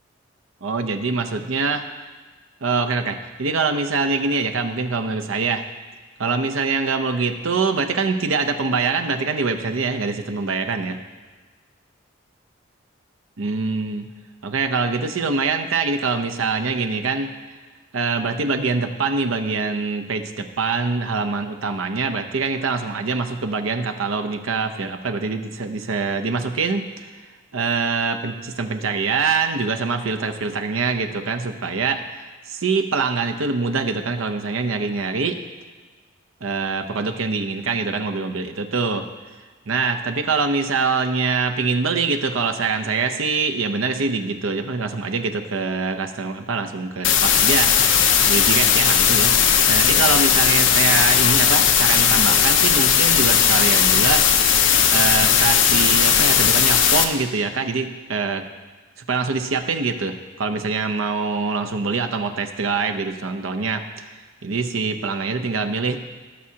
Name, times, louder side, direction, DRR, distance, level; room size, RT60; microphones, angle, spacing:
voice 1, 0.6-1.8 2.6-5.6 6.2-11.0 13.4-14.1 14.4-17.3 17.9-26.8 27.5-35.4 36.4-39.1 39.7-47.7 48.3-49.4 49.7-54.2 54.9-58.4 59.1-66.0, right 4 dB, 90° right, 6 dB, 0.7 m, -24 dB
sound 1, 47.0-57.0, left 8 dB, 70° left, 0.7 m, -17 dB
17.0 x 6.2 x 2.8 m, 1.4 s
head